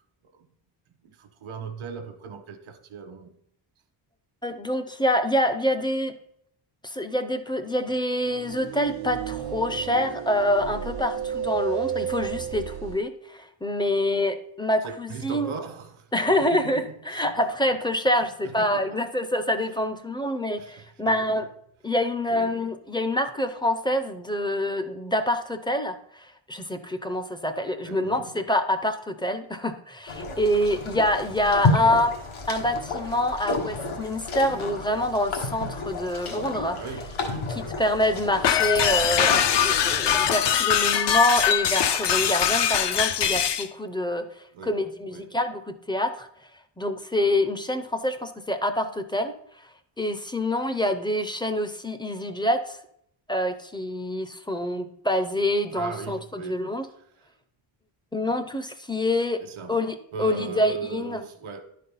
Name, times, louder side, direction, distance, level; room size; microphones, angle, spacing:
voice 1, 1.0-3.4 14.8-16.8 17.1-17.3 18.4-19.0 20.6-21.4 22.3-22.6 27.8-28.4 31.6-32.0 36.7-37.5 44.5-44.8 45.1-45.3 55.7-56.7 59.4-59.8 60.1-61.6, right 5 dB, 85° right, 1.2 m, -38 dB
voice 2, 4.4-6.1 6.8-15.5 16.1-21.5 21.8-32.1 32.5-36.8 37.6-44.2 44.6-46.3 46.8-49.3 50.0-52.8 53.3-56.9 58.1-59.4 59.7-61.2, left 1 dB, 10° left, 0.5 m, -26 dB
sound 1, 8.3-13.0, right 9 dB, 55° right, 0.5 m, -32 dB
sound 2, 30.1-40.3, left 3 dB, 80° left, 1.5 m, -31 dB
sound 3, 38.4-43.7, left 9 dB, 60° left, 0.7 m, -22 dB
10.5 x 4.2 x 5.5 m
wide cardioid pair, 150°, 47 cm